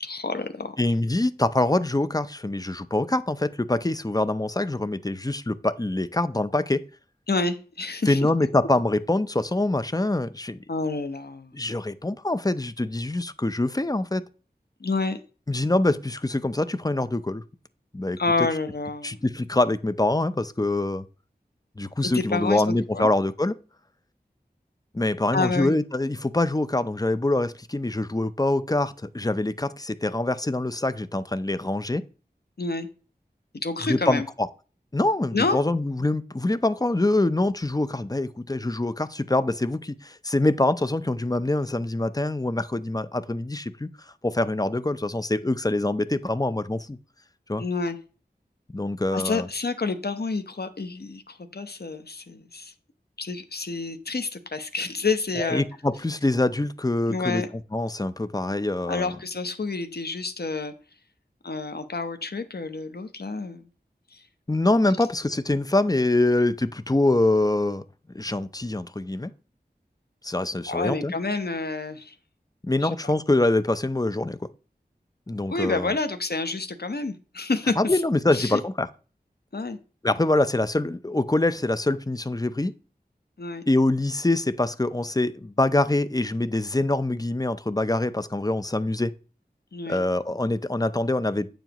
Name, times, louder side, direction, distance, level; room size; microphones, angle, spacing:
voice 1, 0.0-0.7 7.3-8.2 10.7-11.5 14.8-15.2 18.2-19.2 22.1-23.1 25.3-25.7 32.6-32.9 33.6-34.3 35.3-35.6 47.6-48.0 49.1-52.7 53.2-55.6 57.1-57.5 58.9-60.7 61.4-63.7 64.1-64.2 70.7-72.1 72.8-73.1 75.5-78.6 79.5-79.8 83.4-83.6 89.7-90.0, left 3 dB, 70° left, 0.9 m, -29 dB
voice 2, 0.8-6.8 8.1-10.6 11.5-14.2 15.5-17.4 17.9-18.2 19.0-21.1 21.8-23.6 24.9-32.0 33.9-34.2 34.9-43.9 44.2-47.0 47.5-47.6 48.7-49.5 55.4-57.4 57.7-59.1 64.5-67.8 68.1-69.3 70.2-71.1 72.6-74.4 75.3-75.9 77.8-78.9 80.0-82.7 83.7-89.1 89.9-91.5, left 2 dB, 20° left, 0.6 m, -24 dB
8.8 x 7.2 x 3.0 m
wide cardioid pair, 50°, 17 cm